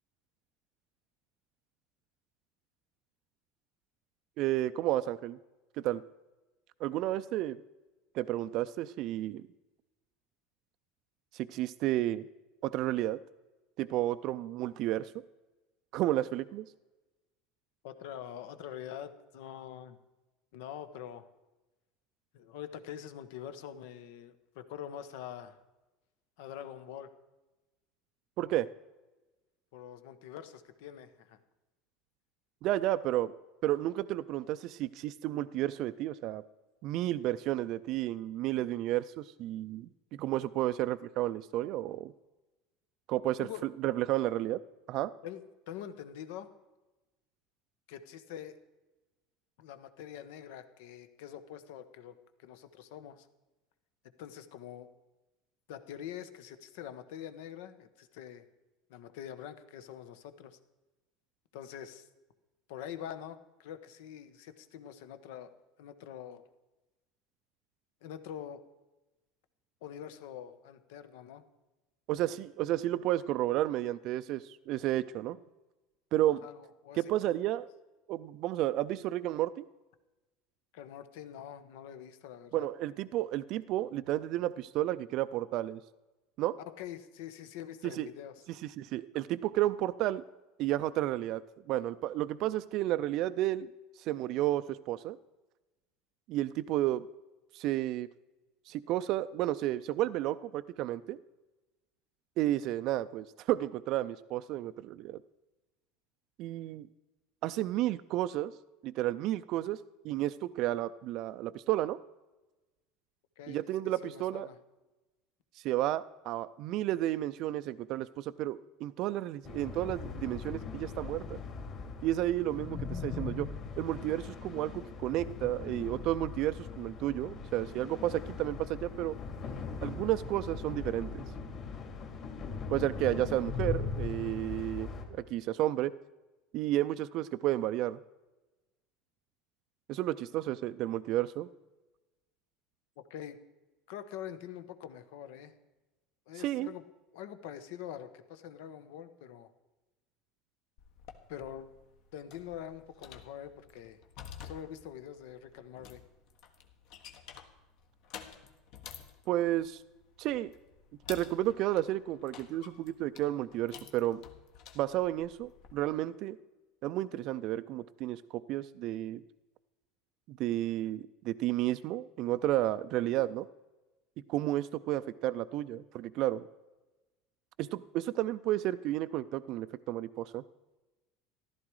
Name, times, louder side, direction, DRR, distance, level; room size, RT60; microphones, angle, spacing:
voice 1, 4.4-5.4 5.8-6.0 6.8-7.6 8.1-9.4 11.3-12.3 12.6-13.2 13.8-15.1 15.9-16.6 28.4-28.7 32.6-33.3 33.6-36.4 36.8-42.1 43.1-43.5 43.8-44.6 44.9-45.1 72.1-75.4 76.1-76.4 77.0-77.7 78.1-79.7 82.5-85.8 86.4-86.6 87.8-88.1 88.6-90.2 90.6-91.4 91.7-93.7 94.0-95.2 96.3-97.1 97.5-98.1 98.7-101.2 102.4-105.2 106.4-106.9 107.4-108.5 108.8-109.8 110.0-112.0 113.5-114.5 115.6-121.4 122.0-123.5 123.8-129.2 129.8-131.2 132.7-135.9 136.5-138.0 139.9-141.5 146.4-146.7 159.3-159.8 160.2-160.5 161.1-164.2 164.8-166.4 166.8-169.2 170.3-173.5 174.3-176.4 177.6-180.4, right 14 dB, 50° right, 12 dB, 0.4 m, -32 dB
voice 2, 17.8-20.0 20.5-21.3 22.3-25.6 26.4-27.1 29.7-31.4 43.4-43.6 45.2-46.5 47.9-48.6 49.6-53.3 54.2-54.9 55.7-58.4 58.9-60.6 61.5-62.1 62.7-65.5 65.8-66.4 68.0-68.7 69.8-71.4 76.4-77.3 80.7-82.7 86.6-88.4 113.4-113.6 113.8-114.6 143.1-143.4 143.9-145.6 146.3-146.8 147.1-149.5 151.3-151.7 152.1-154.0 154.4-156.0, left 10 dB, 80° left, 12 dB, 1.2 m, -45 dB
sound 1, 119.4-135.0, left 5 dB, 40° left, 2.5 m, -40 dB
sound 2, 150.8-165.8, left 8 dB, 60° left, 1.5 m, -52 dB
14.5 x 12.5 x 4.8 m, 1.1 s
cardioid pair, 150°, 0 cm